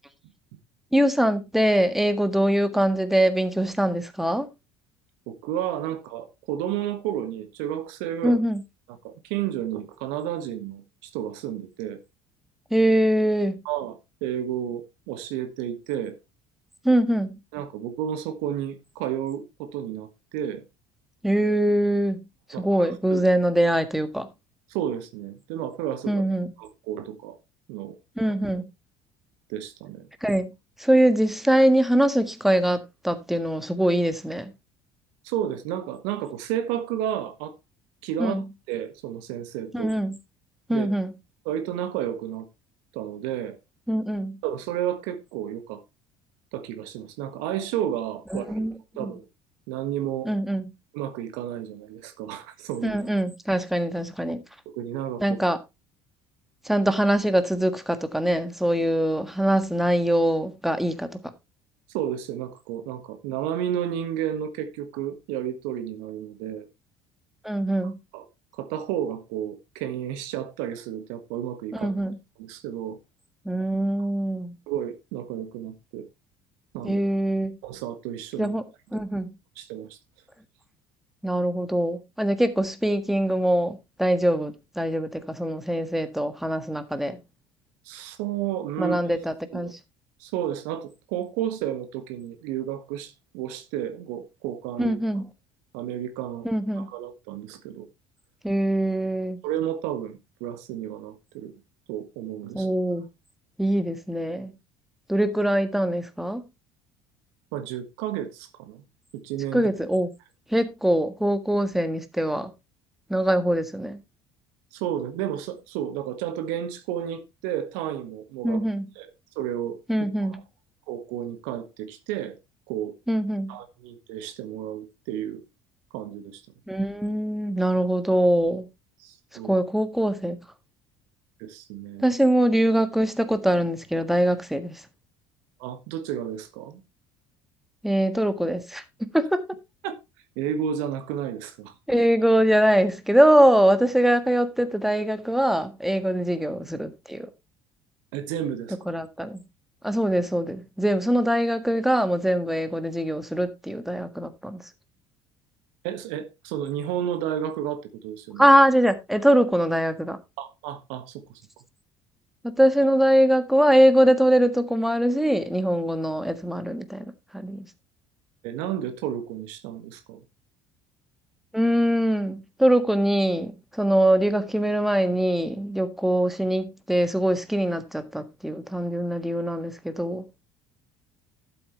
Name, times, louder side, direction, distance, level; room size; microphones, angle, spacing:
voice 1, 0.9-4.5 8.2-8.6 12.7-13.6 16.8-17.4 21.2-22.2 22.6-24.3 26.1-26.5 28.2-28.7 30.2-30.5 30.8-34.5 38.2-38.4 39.7-40.2 40.7-41.1 43.9-44.4 48.3-48.7 49.0-49.1 50.2-50.6 52.8-54.4 55.2-55.6 56.6-61.1 67.4-68.0 71.7-72.2 73.4-74.5 76.8-77.6 78.4-78.6 78.9-79.3 81.2-87.2 88.8-89.8 94.8-95.3 96.4-96.9 98.4-99.4 102.5-103.1 103.6-104.5 105.1-106.4 109.5-110.1 110.5-112.5 113.1-114.0 118.4-118.9 119.9-120.4 123.1-123.6 126.7-128.7 129.4-130.4 132.0-134.8 137.8-139.4 141.9-147.3 148.9-149.4 149.8-154.6 158.4-160.2 162.4-167.6 171.5-180.2, right 1 dB, ahead, 1.6 m, -23 dB
voice 2, 5.3-8.4 8.9-12.0 13.6-16.2 17.5-20.6 22.5-23.2 24.7-26.2 26.6-27.4 27.7-28.0 29.5-30.1 35.2-37.5 38.0-38.4 38.7-39.9 40.7-40.9 41.4-42.5 42.9-43.6 44.4-45.8 46.5-48.7 49.0-49.2 49.7-50.3 50.9-53.0 54.6-55.4 61.9-66.7 68.1-68.2 68.5-71.9 72.4-73.0 74.7-76.1 76.7-77.0 77.6-78.5 79.6-80.0 87.8-89.1 89.5-89.7 90.2-95.0 95.7-96.5 96.8-97.9 99.4-101.5 101.9-102.7 107.5-108.8 109.1-109.6 114.7-118.6 118.9-119.1 119.3-119.8 120.2-120.4 120.9-122.4 122.7-123.0 123.5-125.4 125.9-126.4 129.0-129.5 131.4-132.0 135.6-136.8 139.8-140.0 140.4-141.7 148.1-148.8 155.8-158.4 160.4-161.2 168.4-170.2, right 10 dB, 70° right, 1.5 m, -32 dB
12.5 x 7.8 x 3.1 m
hypercardioid pair, 65°, 13 cm